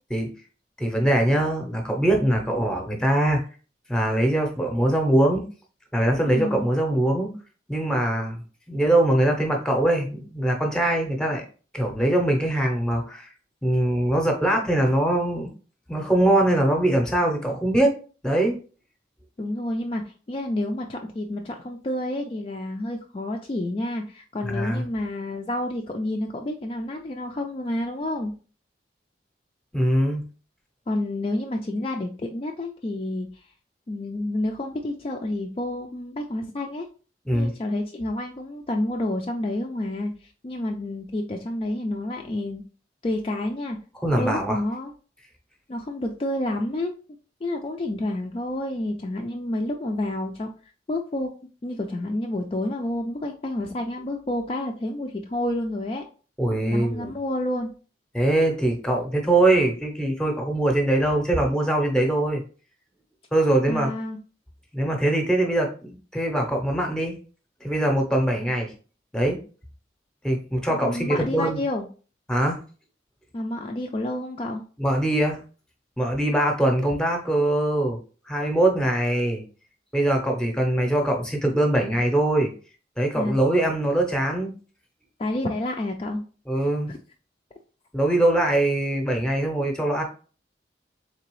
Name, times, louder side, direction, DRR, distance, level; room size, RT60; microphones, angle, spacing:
voice 1, 0.8-3.4 3.9-5.5 5.9-7.3 7.7-8.4 8.7-11.4 11.7-13.3 13.6-15.5 15.9-17.9 18.2-18.6 24.4-24.8 29.7-30.2 37.3-37.5 44.0-44.6 56.4-57.1 58.1-62.4 63.3-63.9 64.7-67.1 67.6-68.7 69.1-69.4 70.2-71.6 72.3-72.6 74.8-75.4 76.0-78.0 78.3-79.4 79.9-82.5 83.0-84.5 86.5-86.9 87.9-90.0, right 1 dB, 5° left, 3 dB, 0.7 m, -22 dB
voice 2, 6.3-6.7 19.4-28.3 30.9-33.5 33.9-36.9 37.3-42.6 43.0-43.8 44.2-44.9 45.7-46.9 47.4-51.3 51.6-56.0 56.7-57.7 63.7-64.2 70.7-71.9 73.3-74.6 83.1-83.4 85.2-86.2 86.9-87.0, left 1 dB, 30° left, 2 dB, 0.3 m, -29 dB
3.8 x 3.3 x 3.0 m, 0.38 s
head